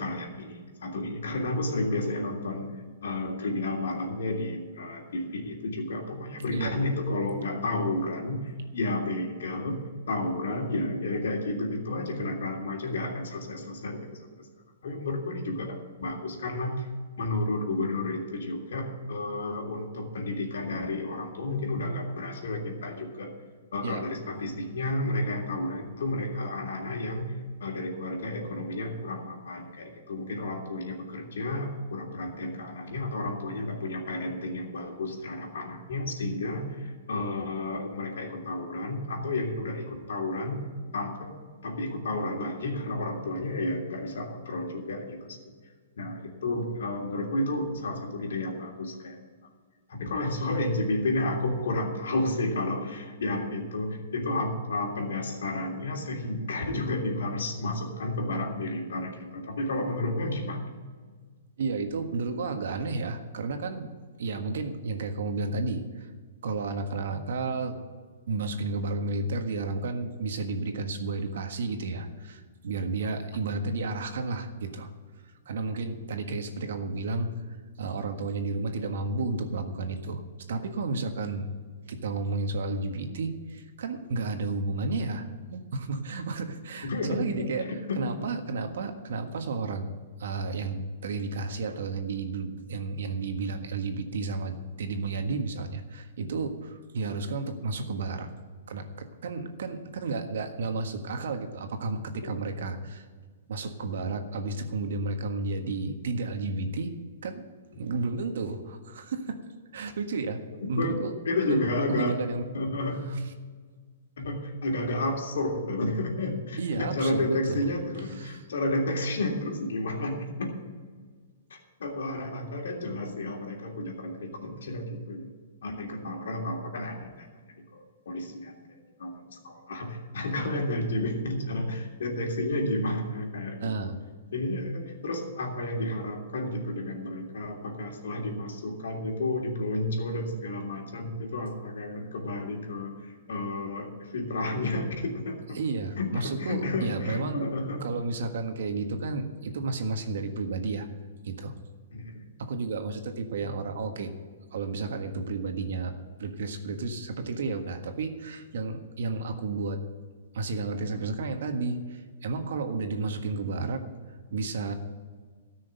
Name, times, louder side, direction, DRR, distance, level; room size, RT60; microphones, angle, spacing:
voice 1, 0.0-2.8 3.0-9.8 10.1-14.5 14.8-16.9 17.2-23.3 23.7-27.3 27.6-40.6 40.9-41.3 41.6-45.4 46.0-49.2 49.9-60.7 86.8-88.3 102.2-102.3 110.6-111.0 111.2-112.2 112.5-113.0 114.2-120.5 121.8-125.3 125.6-127.3 127.7-133.9 134.3-145.6 146.0-147.8 151.9-152.2 153.4-153.5, left 2 dB, 80° left, 1 dB, 3.1 m, -31 dB
voice 2, 61.6-63.9 64.2-66.1 66.4-67.8 68.3-74.9 75.4-77.3 77.8-80.2 80.5-81.5 81.9-87.7 87.9-89.9 90.2-98.3 98.7-103.1 103.5-106.9 107.2-107.4 107.8-109.4 109.7-110.4 110.6-111.1 111.4-111.6 111.9-112.4 113.1-113.2 116.6-117.6 118.1-118.4 133.6-134.0 145.5-147.4 147.8-150.9 151.2-151.5 152.4-154.1 154.5-159.8 160.3-163.8 164.3-164.7, right 3 dB, 75° right, 6 dB, 1.6 m, -32 dB
13.5 x 6.3 x 9.2 m, 1.5 s
hypercardioid pair, 145°, 0 cm